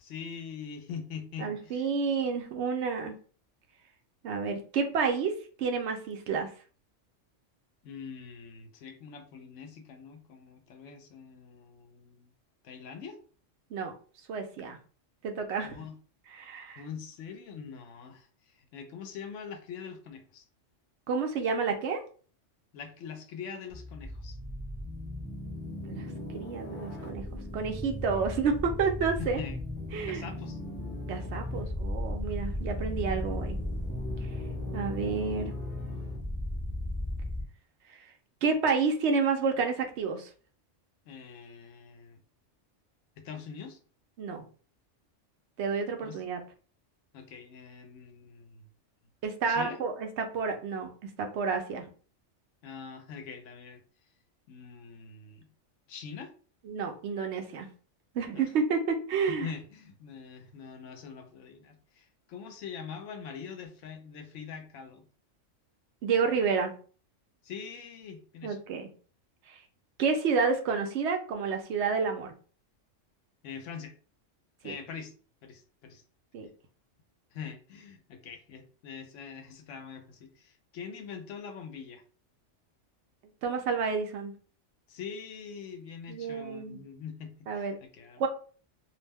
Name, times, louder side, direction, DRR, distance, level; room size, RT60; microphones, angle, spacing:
voice 1, 0.0-1.9 7.8-12.3 12.6-13.2 15.6-16.0 16.8-20.4 22.7-24.4 29.2-29.6 30.1-30.6 32.6-32.8 41.1-42.2 43.2-43.8 46.0-46.2 47.1-48.7 49.5-49.8 52.6-53.8 54.5-55.5 55.9-56.3 58.3-58.5 59.3-65.0 67.4-68.6 73.4-73.9 74.6-75.1 75.4-76.0 77.3-82.0 84.9-88.2, left 6 dB, 75° left, 6 dB, 0.9 m, -43 dB
voice 2, 1.4-3.2 4.2-6.5 13.7-13.9 14.3-14.8 15.2-15.8 16.3-16.8 21.1-22.0 25.9-26.1 26.3-27.2 27.5-29.4 29.9-30.2 31.1-33.6 34.7-35.5 37.9-38.0 38.4-40.3 44.2-44.4 45.6-46.4 49.2-51.8 56.7-57.7 58.1-59.5 66.0-66.7 68.4-68.9 69.5-69.6 70.0-72.3 74.6-74.8 76.3-76.5 83.4-84.3 86.1-86.8 87.5-87.8 88.2-88.3, right 5 dB, 70° right, 4 dB, 0.8 m, -30 dB
sound 1, 23.7-37.4, left 1 dB, 15° left, 0.4 m, -36 dB
2.5 x 2.1 x 3.4 m, 0.40 s
omnidirectional pair, 1.3 m